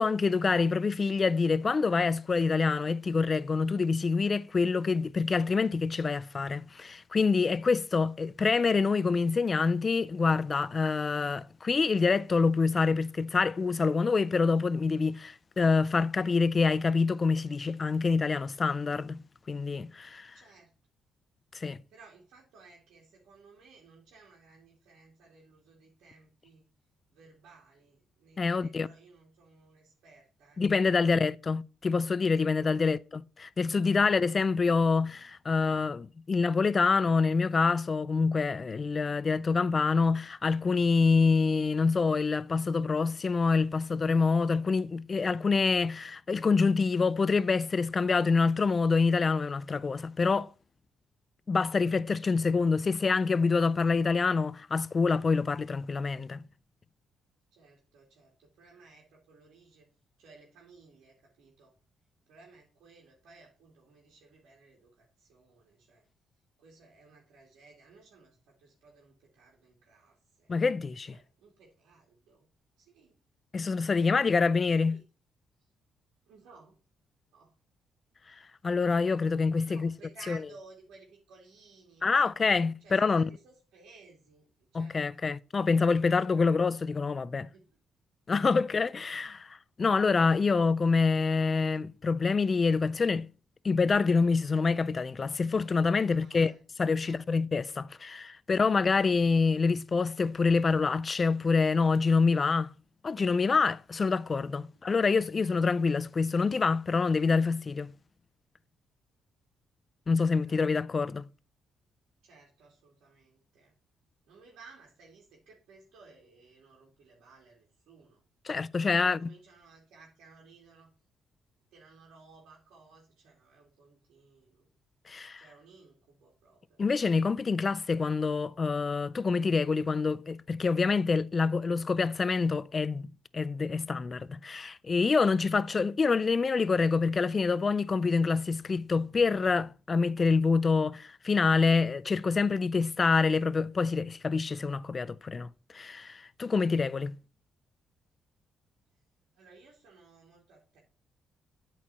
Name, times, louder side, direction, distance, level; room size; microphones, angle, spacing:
voice 1, 0.0-19.2 19.5-20.3 21.5-21.8 28.4-28.9 30.6-33.0 33.4-50.5 51.5-56.4 70.5-71.1 73.5-75.0 78.6-79.9 80.3-80.4 82.0-83.3 84.7-87.5 88.3-93.3 93.6-96.5 96.8-102.7 103.0-107.9 110.1-111.3 118.5-119.2 125.1-125.4 126.8-145.5 145.7-147.2, left 4 dB, 35° left, 0.4 m, -26 dB
voice 2, 20.3-20.7 21.9-26.6 27.1-30.6 31.0-31.2 32.8-33.0 34.0-34.2 57.5-59.9 60.2-61.7 62.3-66.0 66.6-70.5 71.1-72.5 72.8-73.2 73.9-75.0 75.6-75.7 76.3-76.8 77.3-77.5 79.6-82.4 82.8-85.1 86.3-86.5 87.5-87.8 96.0-96.6 97.0-97.2 104.7-104.8 110.3-110.6 112.2-113.8 114.3-118.2 118.9-120.9 121.7-124.7 125.4-126.8 148.9-149.0 149.3-150.8, right 4 dB, 80° right, 2.5 m, -57 dB
8.4 x 4.6 x 4.2 m
cardioid pair, 90°, 0 cm